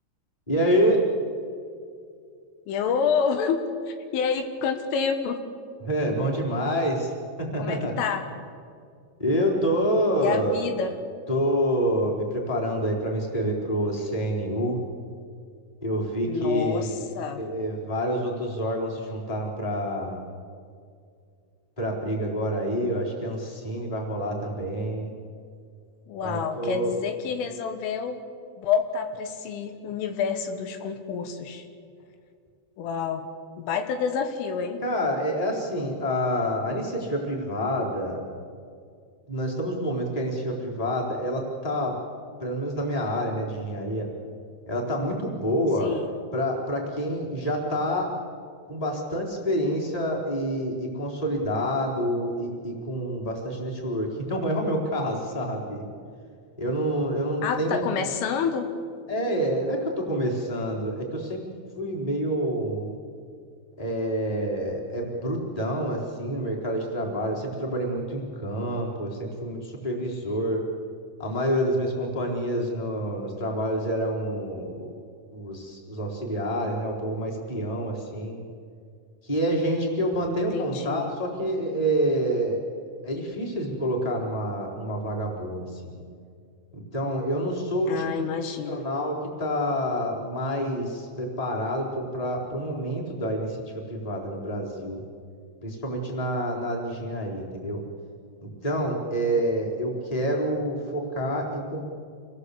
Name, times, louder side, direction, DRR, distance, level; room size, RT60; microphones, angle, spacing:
voice 1, 0.5-1.1 5.8-8.0 9.2-10.8 11.3-14.8 15.8-17.0 17.3-20.2 21.8-25.1 26.2-27.0 34.8-38.2 39.3-42.0 42.4-44.1 44.7-45.9 46.3-48.1 48.7-55.9 56.6-57.9 59.1-61.4 61.8-62.9 63.8-70.6 71.2-74.9 75.3-78.4 79.2-82.6 83.0-86.0 86.7-88.1 88.6-93.6 93.9-95.0 95.6-97.8 98.4-101.9, equal, 10° left, -1 dB, 3.3 m, -27 dB
voice 2, 2.7-5.4 7.6-8.3 10.2-10.9 16.2-17.4 26.1-28.2 28.6-31.6 32.8-33.3 33.6-34.8 45.8-46.1 57.4-58.7 79.7-81.1 87.9-88.9, left 6 dB, 80° left, 7 dB, 4.1 m, -28 dB
27.0 x 19.0 x 8.3 m, 2.3 s
omnidirectional pair, 5.7 m